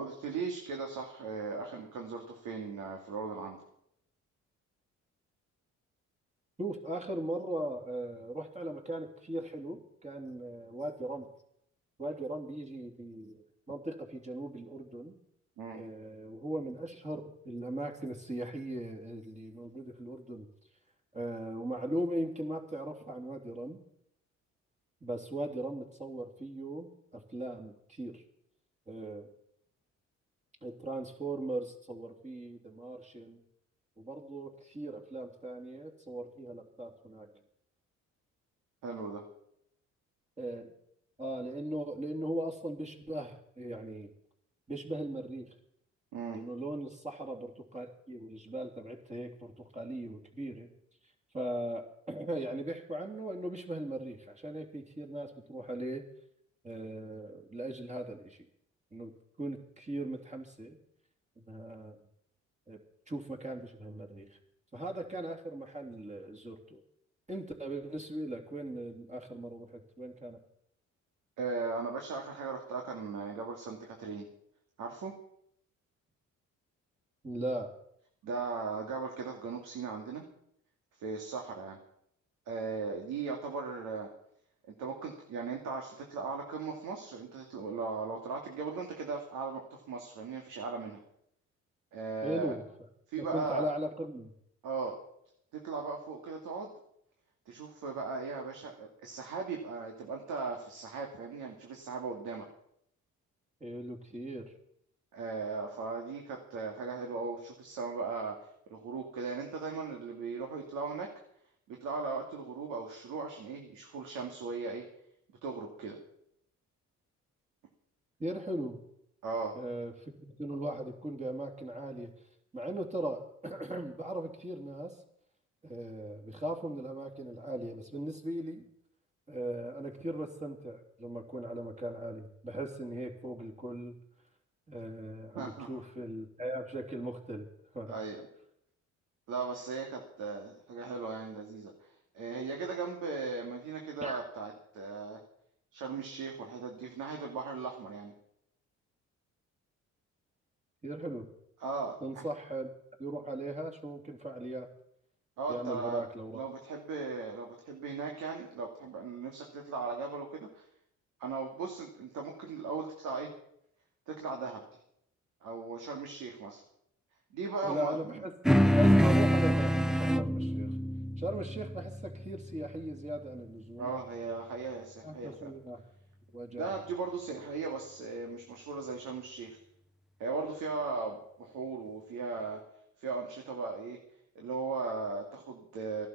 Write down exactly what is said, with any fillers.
ما قلتليش كده صح، آه، آخر مكان زرته فين آه، في الأردن عندك؟ شوف آخر مرة آه، رحت على مكان كثير حلو، كان آه، وادي رم. وادي رم بيجي في منطقة في جنوب الأردن. مم. آه، وهو من أشهر الأماكن السياحية اللي موجودة في الأردن. آه، ومعلومة يمكن ما بتعرفها عن وادي رم، بس وادي رم تصور فيه أفلام كثير. ترانسفورمرز تصور فيه، ذا مارشن، وبرضه كثير أفلام ثانية تصور فيها لقطات هناك. حلو ده. آه آه، لأنه لأنه هو أصلا بيشبه، يعني بيشبه المريخ، مم. لأنه لون الصحراء برتقالية والجبال تبعتها هيك برتقالية وكبيرة. ف يعني بيحكوا عنه إنه بيشبه المريخ، عشان هيك في كثير ناس بتروح عليه آه لأجل هذا الإشي، إنه بتكون كثير متحمسة إنها تشوف مكان بيشبه المريخ. فهذا كان آخر محل زرته. أنت بالنسبة لك وين آخر مرة رحت؟ وين كانت؟ آه، أنا باشا آخر حاجة رحتها كان جبل سانت كاترين، عارفه؟ لا. ده جبل كده في جنوب سيناء عندنا في الصحراء يعني. آه، دي يعتبر آه، انت ممكن يعني انت عشان تطلع اعلى قمة في مصر، انت تطلع لو لو طلعت الجبل ده انت كده في اعلى نقطة في مصر، فاهمني؟ مفيش اعلى منها. حلو. آه، في فكنت على بقى أعلى قمة. اه تطلع بقى فوق كده تقعد تشوف بقى ايه يا باشا، السحاب، يبقى تبقى انت في السحاب، فاهمني؟ يعني تشوف السحابة قدامك. حلو كثير. آه، فدي كانت حاجة حلوة أوي، تشوف السما بقى، الغروب كده. يعني أنت دايما اللي بيروحوا يطلعوا هناك بيطلعوا على وقت الغروب أو الشروق، عشان إيه؟ يشوفوا الشمس وهي إيه؟ بتغرب كده. كثير حلو. آه. آه، فكرة إنه الواحد يكون بأماكن عالية، مع إنه ترى بعرف كثير ناس آه، بخافوا من الأماكن العالية، بس بالنسبة لي آه، أنا كثير بستمتع لما أكون على مكان عالي، بحس إني هيك فوق الكل. آه، عم بتشوف الحياة بشكل مختلف. أيوة. لا بس هي كانت آه، حاجة حلوة يعني لذيذة. آه، هي كده جنب مدينة كده بتاعت آه، شرم الشيخ والحتت دي، في ناحية البحر الأحمر يعني. كثير حلو. آه. تنصح يروح عليها؟ شو ممكن فعاليات اه انت يعمل هناك لو راح؟ لو بتحب لو بتحب هناك، يعني لو بتحب ان نفسك تطلع على جبل وكده، انا بص، انت ممكن الاول تطلع ايه، تطلع دهب او شرم الشيخ مثلا. دي بقى لا، أنا هم. بحس بحس أروح على شرم الشيخ. شرم الشيخ بحسها كثير سياحية زيادة عن اللزوم، اه هي حقيقة سياحية أهل فعلا. سياح دهب دي وأجانب. برضه سياحية بس آه، مش مشهورة زي شرم الشيخ. هي برضه فيها بحور وفيها فيها أنشطة بقى ايه، اللي هو تاخد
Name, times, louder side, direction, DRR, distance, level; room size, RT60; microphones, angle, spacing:
voice 1, 0.0-3.6 15.6-15.8 38.8-39.2 46.1-46.4 71.4-74.3 74.8-75.1 78.2-80.2 81.0-81.8 82.5-84.1 84.8-91.0 91.9-92.5 93.1-93.7 94.6-95.0 95.6-96.7 97.5-102.5 105.1-111.1 111.7-114.8 115.4-116.0 119.2-119.5 135.3-135.8 137.9-138.2 139.3-141.9 142.1-145.2 145.7-148.1 151.6-152.2 155.4-156.0 156.3-160.7 161.2-163.3 164.1-164.6 165.4-166.6 167.3-168.3 173.8-175.5 176.5-179.6 180.2-182.6 183.0-184.0 184.4-186.1, right 4 dB, 90° right, 2 dB, 2.4 m, -37 dB
voice 2, 6.6-11.3 12.0-15.1 15.7-20.5 21.1-23.8 25.0-28.2 28.9-29.3 30.6-33.4 34.0-37.3 40.4-40.7 41.2-44.1 44.7-45.5 46.3-50.7 51.3-56.0 56.6-58.4 58.9-59.1 59.4-60.8 61.4-62.0 62.7-62.8 63.1-64.4 64.7-66.8 67.3-70.4 77.2-77.7 92.2-92.6 93.2-94.3 103.6-104.4 118.2-118.8 119.5-122.1 122.5-125.0 125.6-128.6 129.3-133.9 134.7-137.5 137.7-138.0 144.0-144.2 150.8-151.3 152.0-152.7 153.0-154.7 155.5-156.4 167.6-168.3 168.6-170.8 171.2-173.9 175.0-175.8 176.3-176.8, right 1 dB, 25° right, 2 dB, 3.2 m, -39 dB
sound 1, 168.4-173.2, equal, ahead, 0.5 m, -27 dB
16.5 x 11.5 x 6.1 m, 0.73 s
cardioid pair, 90°, 30 cm